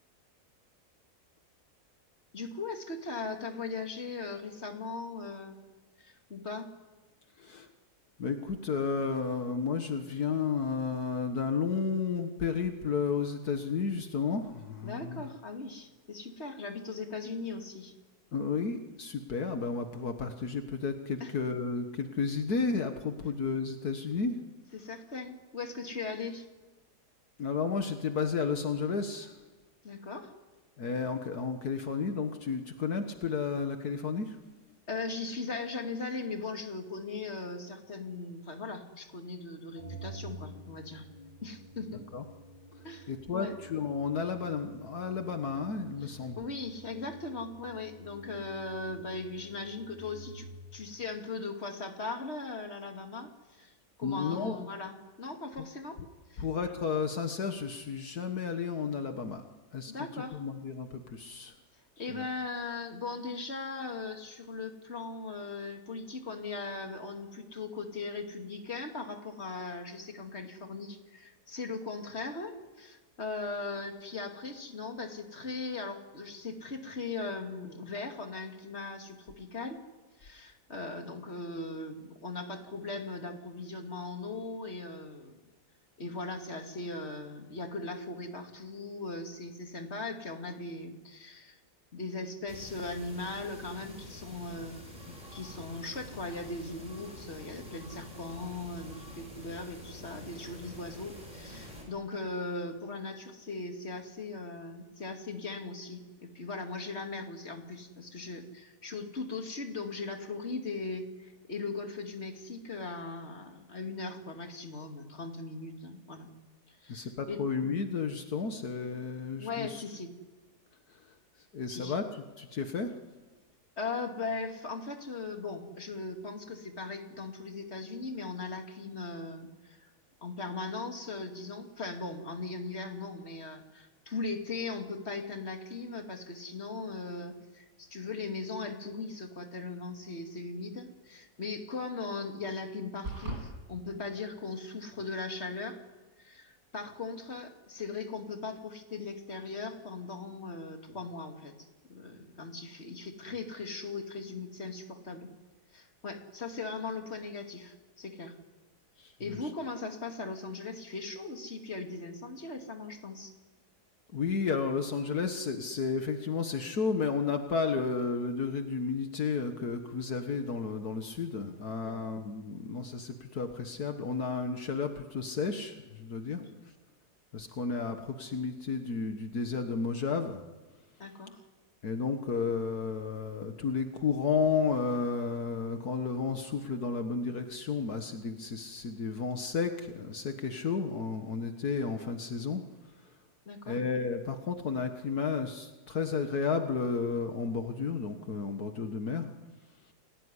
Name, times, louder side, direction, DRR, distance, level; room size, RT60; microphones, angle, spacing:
voice 1, 2.3-5.6 6.0-6.7 14.8-17.9 21.2-21.3 24.7-26.5 29.8-30.3 34.9-41.1 41.4-42.0 42.8-43.5 46.0-53.7 54.0-56.0 56.3-56.5 59.9-60.4 62.0-79.8 80.2-85.4 86.0-91.6 91.9-116.3 116.7-117.4 119.4-120.1 121.7-122.0 123.8-129.9 130.2-145.8 146.2-155.3 155.7-158.3 159.2-163.3 171.8-171.9 176.4-176.5 181.0-181.4 193.5-193.8, left 3 dB, 40° left, 5 dB, 2.7 m, -39 dB
voice 2, 7.4-7.7 8.2-15.3 18.3-24.4 27.4-29.3 30.8-34.4 42.1-42.2 43.1-46.4 54.0-54.6 55.6-55.7 56.4-59.4 59.7-61.5 62.0-62.3 116.9-119.8 120.9-121.0 121.5-122.9 159.0-159.4 164.1-176.4 177.3-180.5 181.8-192.6 193.7-199.3, left 5 dB, 70° left, 6 dB, 2.0 m, -32 dB
Organ, 39.8-50.8, right 1 dB, 25° left, 3.7 m, -49 dB
sound 1, 92.5-101.8, equal, 25° right, 6.8 m, -47 dB
sound 2, 143.0-143.4, right 2 dB, 60° right, 6.4 m, -35 dB
29.5 x 19.0 x 9.8 m, 1.3 s
omnidirectional pair, 1.7 m